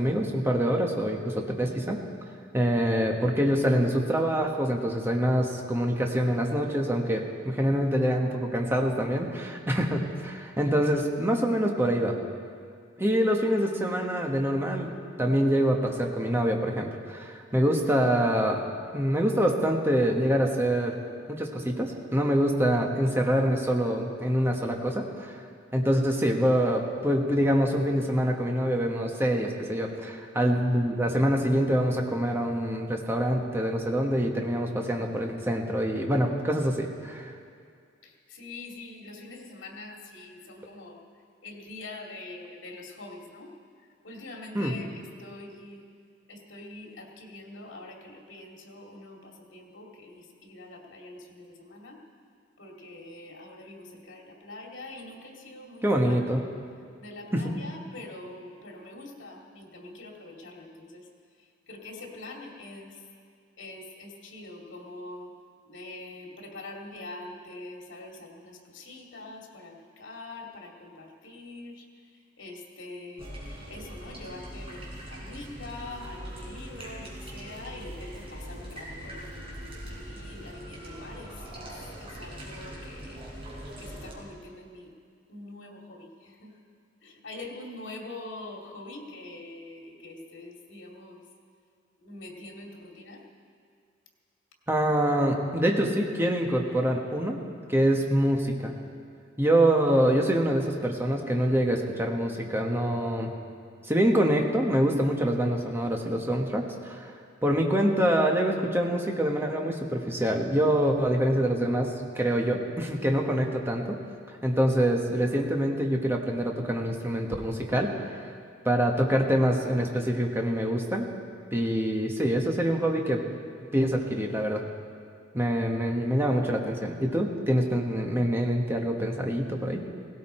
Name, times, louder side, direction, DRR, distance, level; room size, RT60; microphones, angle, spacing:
voice 1, 0.0-2.0 2.5-12.2 13.0-14.9 15.2-18.6 18.9-20.9 21.3-25.3 25.7-37.3 44.5-44.8 55.8-56.4 57.3-57.6 94.7-97.4 97.7-98.7 99.4-103.3 103.9-107.1 107.4-114.0 114.4-118.2 118.6-121.1 121.5-123.2 123.7-124.6 125.3-129.8, equal, 15° right, 1 dB, 1.3 m, -25 dB
voice 2, 38.0-41.0 41.4-43.5 44.0-45.9 46.3-52.0 52.6-55.8 56.3-56.4 57.0-61.0 61.7-62.9 63.6-65.3 65.7-69.7 70.0-71.8 72.4-73.3 73.7-74.8 75.1-79.3 79.8-81.7 82.0-83.2 83.8-84.9 85.3-86.5 87.0-91.2 92.0-93.2, left 2 dB, 85° left, 0 dB, 2.4 m, -44 dB
sound 1, 73.2-84.2, equal, 30° right, 3.9 m, -41 dB
17.5 x 16.5 x 4.4 m, 2.2 s
head